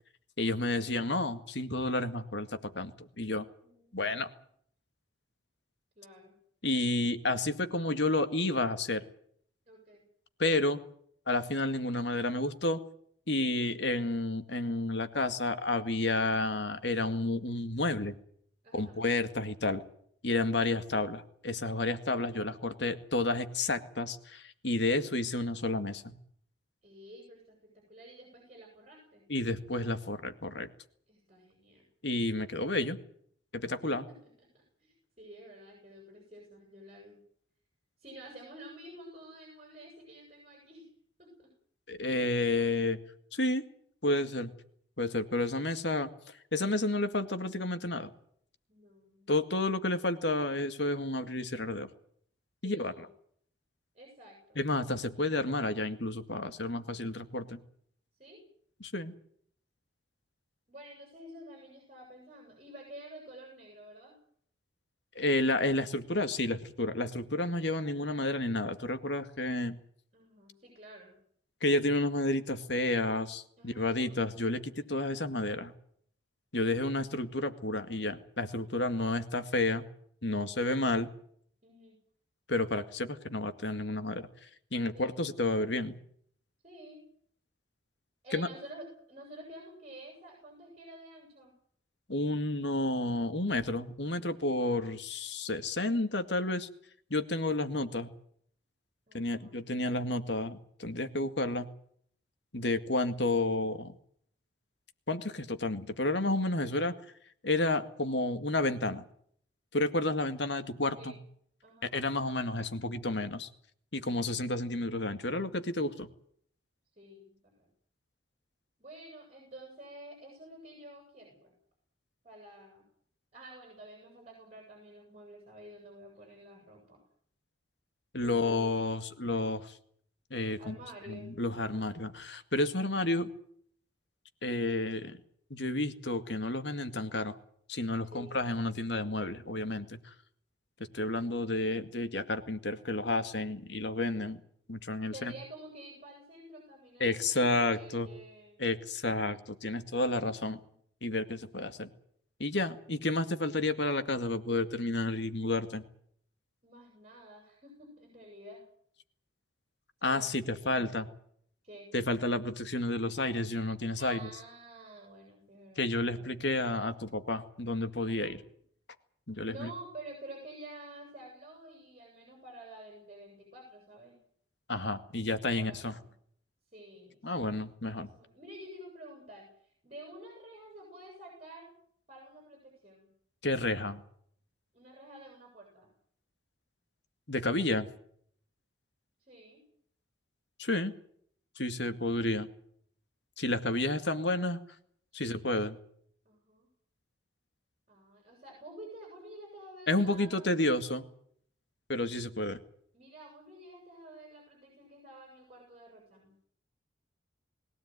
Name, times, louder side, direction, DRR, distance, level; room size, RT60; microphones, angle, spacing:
voice 1, 0.4-3.4 3.9-4.3 6.6-9.0 10.4-10.8 11.3-12.8 13.3-18.1 18.7-19.8 20.2-26.1 29.3-30.7 32.0-33.0 33.5-34.1 41.9-43.0 43.3-43.6 44.0-44.5 45.0-46.1 46.5-48.1 49.3-51.9 52.6-52.9 54.6-57.6 58.8-59.1 65.2-69.8 71.6-75.7 76.5-79.8 80.2-81.1 82.5-84.3 84.7-86.0 88.3-88.5 92.1-96.7 97.1-98.1 99.1-101.7 102.5-103.9 105.1-106.9 107.4-109.0 109.7-111.2 111.9-113.5 113.9-116.1 128.1-129.7 130.3-130.7 131.1-133.3 134.4-135.2 135.5-137.4 137.7-140.0 140.9-144.4 144.7-145.3 147.0-148.1 148.6-150.6 151.0-151.9 152.4-155.8 160.0-161.1 161.9-164.3 165.8-168.4 169.3-169.7 174.7-175.9 177.2-178.1 183.4-184.0 187.3-187.9 190.6-190.9 191.6-192.5 193.4-194.6 195.1-195.8 199.9-201.0 201.9-202.6, left 2 dB, 70° left, 10 dB, 2.1 m, -31 dB
voice 2, 3.6-4.4 6.0-6.4 9.7-10.0 13.4-13.7 18.6-19.0 20.4-20.7 26.8-29.2 31.1-31.8 34.2-37.2 38.0-40.9 41.2-41.5 42.0-42.3 48.7-49.4 52.6-53.1 53.9-54.6 58.2-58.4 60.7-64.1 70.1-71.1 73.6-74.2 74.8-75.1 80.3-80.8 81.6-82.0 84.9-85.2 86.6-87.0 88.2-91.6 99.1-99.8 111.0-111.2 111.6-111.9 116.9-117.7 118.8-121.5 122.2-122.9 123.3-127.0 128.2-128.9 130.6-131.3 138.0-138.6 145.1-148.6 150.2-150.7 156.6-158.6 160.0-161.0 161.6-161.9 164.0-166.7 168.0-168.4 169.5-174.2 175.5-176.1 176.7-177.4 177.8-181.7 182.1-183.1 184.7-185.9 189.2-189.6 195.1-195.4 196.2-196.7 197.9-200.5 202.1-202.6 202.9-206.3, right 1 dB, 35° right, 1 dB, 8.0 m, -50 dB
22.0 x 17.0 x 9.5 m, 0.63 s
head